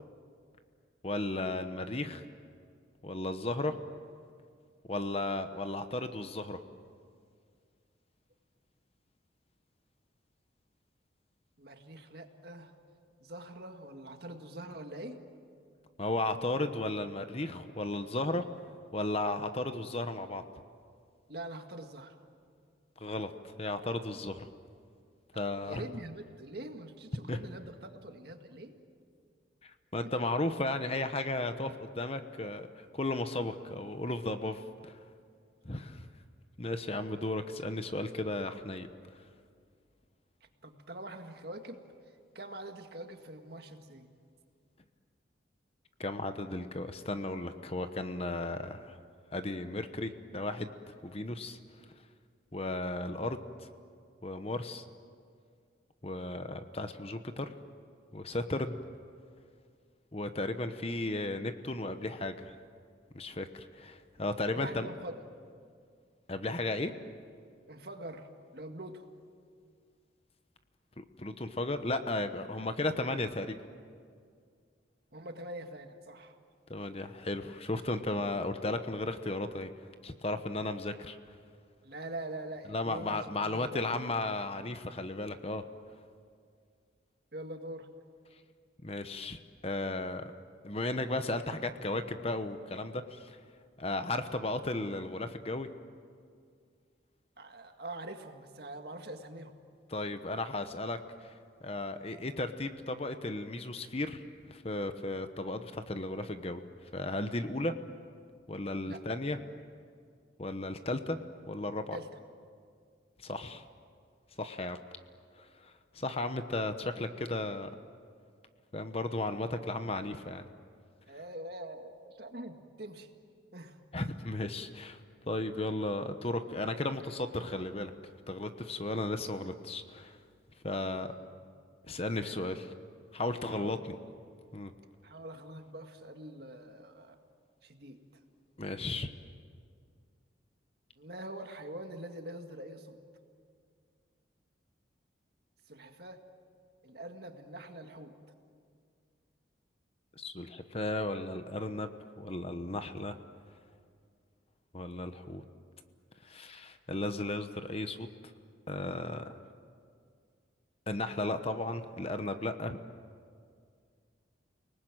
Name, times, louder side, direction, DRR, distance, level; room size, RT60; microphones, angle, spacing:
voice 1, 1.0-2.2 3.0-3.7 4.9-6.6 16.0-18.4 18.9-20.4 23.0-24.5 25.3-25.8 27.3-27.4 29.6-35.0 35.6-36.1 36.6-39.2 46.0-49.0 49.3-50.7 51.0-51.6 52.5-53.7 54.2-54.8 56.0-57.5 58.1-58.8 60.1-62.5 63.1-64.9 66.3-66.9 71.0-73.6 76.7-79.7 80.0-81.2 82.7-85.6 88.8-90.3 90.6-93.4 93.8-95.7 99.9-101.3 101.6-106.6 106.9-107.7 108.5-109.4 110.4-111.2 111.5-112.0 113.2-113.6 114.4-114.8 115.4-117.7 118.7-120.5 123.9-125.0 125.3-127.9 128.3-130.2 130.6-131.1 131.9-132.7 133.1-133.8 134.5-134.7 138.6-139.1 150.2-153.2 154.7-155.4 156.2-158.1 158.7-159.3 160.9-162.8, left 2 dB, 30° left, 9 dB, 1.0 m, -35 dB
voice 2, 11.6-12.7 13.2-15.2 21.3-22.2 25.3-28.7 30.0-30.1 40.6-41.8 42.4-44.1 64.5-65.2 67.7-69.0 75.1-76.4 81.8-83.9 87.3-87.9 97.4-99.5 108.8-109.0 111.9-112.1 121.1-123.1 123.5-123.8 131.0-131.6 132.2-132.5 133.4-134.1 135.0-137.2 137.6-138.0 141.0-143.0 145.7-146.2 146.8-148.1, right 1 dB, 55° right, 5 dB, 1.9 m, -44 dB
30.0 x 19.5 x 9.1 m, 2.2 s
head